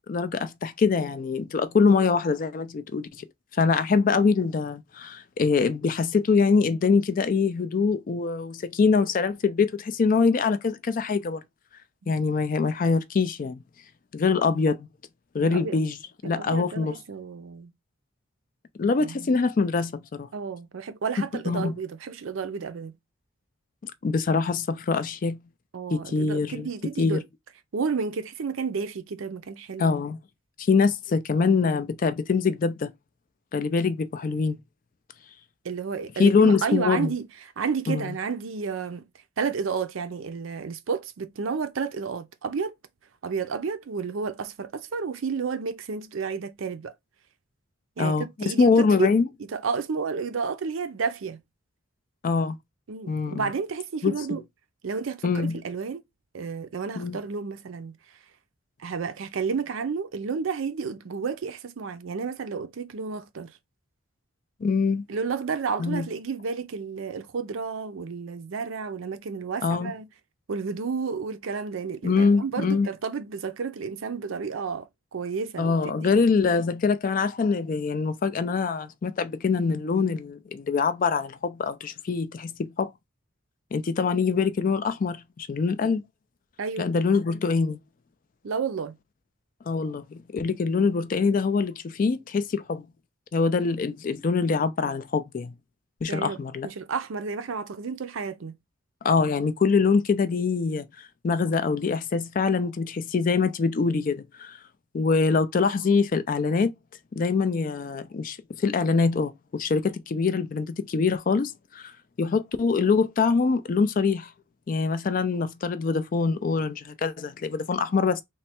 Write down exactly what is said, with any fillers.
درجة أفتح كده يعني تبقى كُلّه مَيّة واحدة زي ما أنتِ بتقولي كده، فأنا أحب أوي ال آآ ب حسّيته يعني ادّاني كده إيه هدوء و وسكينة وسلام في البيت، وتحسّي إن هو يليق على كذا كذا حاجة برضه، يعني ما ي ما يحيّركيش يعني، غير الأبيض، غير الأبيض، البيج، لأ هو الأبيض في ده النُص. باحسّه الأبيض تحسّي إن إحنا في مدرسة بصراحة. آه، باحب ولا حتى الإضاءة آه. البيضا، ما باحبش الإضاءة البيضا أبدًا. بصراحة الصفرا أشيك آه، الإضاءة كتير، بتدّي بتدّي د كتير. warming كده، تحسّي المكان دافي كده، المكان حلو. آه، في ناس كمان بت بتمزج ده بده، خلّي بالِك بيبقوا حلوين. اللي هو إيه، في اللي لون هم أيوه اسمه عندي عندي كده، أنا إمم. عندي آمم تلات إضاءات، يعني ال الspots بتنوّر تلات إضاءات، أبيض، أبيض، أبيض، واللي هو الأصفر، أصفر، وفي اللي هو الmix اللي أنتِ بتقولي عليه ده التالت بقى. يعني آه، تدّي دي اسمه warm وتطفي باين؟ يط آه، اسمه الإضاءات اللي هي الدافية. آه، إمم، إمم، وبعدين تحسّي في بُصّي برضه لو أنتِ هتفكّري في إمم. الألوان، آآ لو أنا إمم. هاختار لون مثلًا هابقى هاكلّمِك عنّه، اللون ده هيدّي قد جواكِ إحساس معيّن، يعني أنا مثلًا لو قُلت لِك لون أخضر إمم. اللون الأخضر على طول إمم. هتلاقيه جِه في بالِك ال الخضرة والزرع والأماكن آه. الواسعة والهدوء والكلام ده، يعني الألوان إمم، برضه إمم. بترتبط بذاكرة الإنسان بطريقة كويسة آه، غير وبتدّي الذاكرة كمان عارفة إن ب يعني المفاجأة إن أنا سمعت قبل كده إن اللون ال اللي بيعبّر عن الحُب أو تشوفيه تحسّي بحُب، أنتِ طبعًا ييجي في بالِك اللون الأحمر عشان لون القلب، لأ أيوه. ده اللون البرتقاني. لا والله! آه والله، يقول لِك اللون البرتقاني ده هو اللي تشوفيه تحسّي بحُب، هو ده ال ال اللون اللي يعبّر عن الحُب يعني، مش يعني الأحمر لأ. مش الأحمر زي ما إحنا معتقدين طول حياتنا. آه، يعني كل لون كده ليه مغزى أو ليه إحساس فعلًا أنتِ بتحسّيه زي ما أنتِ بتقولي كده، ولو تلاحظي في الإعلانات دايمًا ي مش في الإعلانات آه، والشركات الكبيرة البراندات الكبيرة خالص، يحطّوا الlogo بتاعهم لون صريح، يعني مثلًا نفترض فودافون، أورنج، هكذا، هتلاقي فودافون أحمر بس.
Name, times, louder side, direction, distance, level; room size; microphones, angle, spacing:
voice 1, 0.1-3.3 3.5-11.4 12.1-13.6 14.1-14.9 15.3-16.0 16.2-16.9 18.8-20.3 21.5-21.8 23.8-25.4 25.9-26.7 27.0-27.2 29.8-30.2 30.6-32.9 33.5-34.6 36.2-37.1 37.9-38.1 48.0-48.3 48.6-49.3 52.2-52.6 53.1-53.5 54.0-54.2 55.2-55.6 57.0-57.2 64.6-65.0 65.8-66.1 69.6-69.9 72.0-72.9 75.6-82.9 83.7-86.0 86.8-87.8 89.7-92.8 93.3-95.5 96.0-96.7 99.0-100.9 101.2-104.6 104.9-106.7 107.1-111.9 112.2-114.3 114.7-118.2, left 4 dB, 40° left, 0.3 m, -24 dB
voice 2, 15.4-15.8 16.2-17.7 19.0-19.4 20.3-22.9 25.7-27.2 27.7-30.0 35.6-37.3 37.6-39.0 39.4-42.7 43.2-46.9 48.0-49.1 49.5-51.4 52.9-54.4 54.8-56.0 56.3-58.0 58.8-63.5 65.1-70.1 70.5-76.1 86.6-86.9 88.4-89.0 96.1-96.4 96.6-98.6, right 5 dB, 75° right, 0.5 m, -31 dB
3.2 x 2.1 x 4.2 m
head